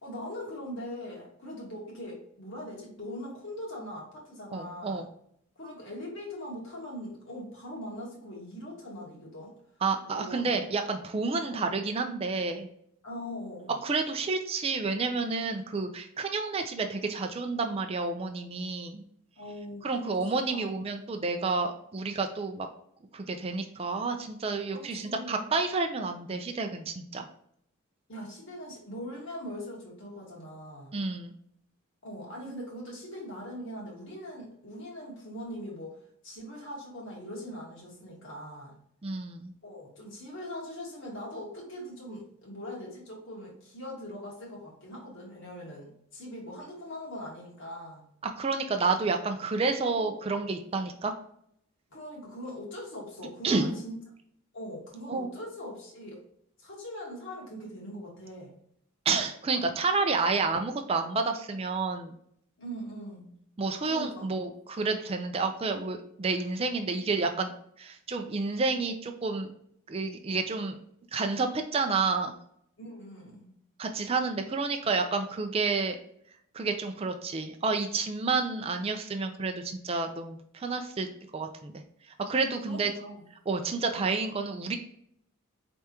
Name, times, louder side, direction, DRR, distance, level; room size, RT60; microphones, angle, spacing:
voice 1, 0.0-5.1 5.6-9.5 10.0-10.6 11.4-11.7 13.0-13.8 19.4-20.7 24.7-25.4 28.1-30.9 32.0-36.0 36.2-38.7 39.6-48.1 49.9-50.4 51.9-53.9 54.5-56.2 56.6-58.5 62.6-63.3 63.8-64.3 72.8-73.5 82.6-83.2, equal, 55° left, -2 dB, 1.6 m, -41 dB
voice 2, 4.5-5.1 9.8-12.7 13.8-19.0 19.8-22.7 23.1-27.3 30.9-31.3 39.0-39.5 48.2-51.1 53.4-53.8 55.1-55.3 59.1-62.1 63.6-67.5 67.8-69.5 69.9-70.8 71.1-72.3 73.8-76.0 76.5-81.1 81.3-82.9 83.5-84.8, right 4 dB, 25° right, 5 dB, 0.4 m, -30 dB
4.8 x 3.4 x 2.8 m, 0.70 s
head